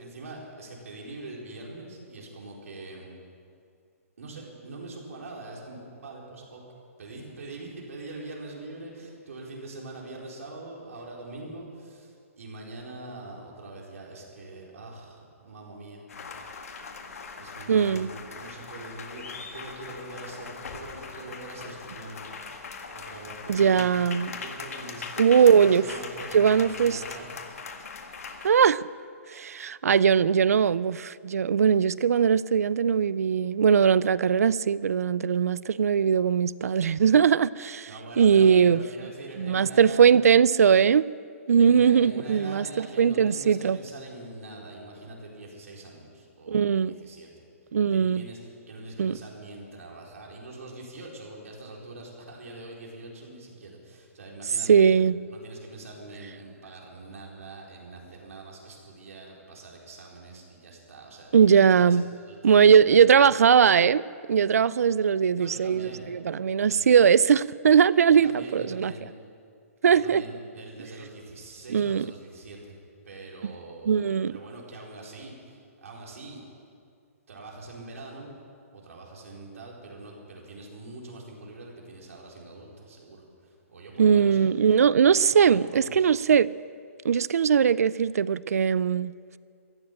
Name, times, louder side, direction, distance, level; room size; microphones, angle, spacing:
voice 1, 0.0-3.1 4.2-6.6 7.0-16.0 16.5-16.6 17.0-22.3 22.9-23.9 24.3-25.1 25.4-27.3 37.9-40.2 41.6-47.5 47.9-55.0 55.3-63.3 65.3-66.1 66.6-66.8 68.1-69.0 69.9-72.8 73.0-76.4 77.3-78.3 78.7-84.5 85.1-86.1, right 2 dB, 70° right, 4.4 m, -43 dB
sound 1, 16.1-28.5, left 5 dB, 75° left, 1.9 m, -40 dB
voice 2, 17.7-18.1 23.5-24.3 25.2-25.9 26.3-27.0 28.4-28.9 29.3-37.9 38.2-38.8 39.4-41.0 41.5-43.8 46.5-46.9 47.7-48.2 49.0-49.2 54.7-55.2 61.3-62.0 62.4-64.0 64.3-68.9 69.8-70.2 71.7-72.1 73.4-73.5 73.9-74.3 84.0-86.5 87.0-89.1, right 7 dB, 85° right, 0.4 m, -20 dB
14.5 x 10.5 x 8.7 m
hypercardioid pair, 180°, 8 cm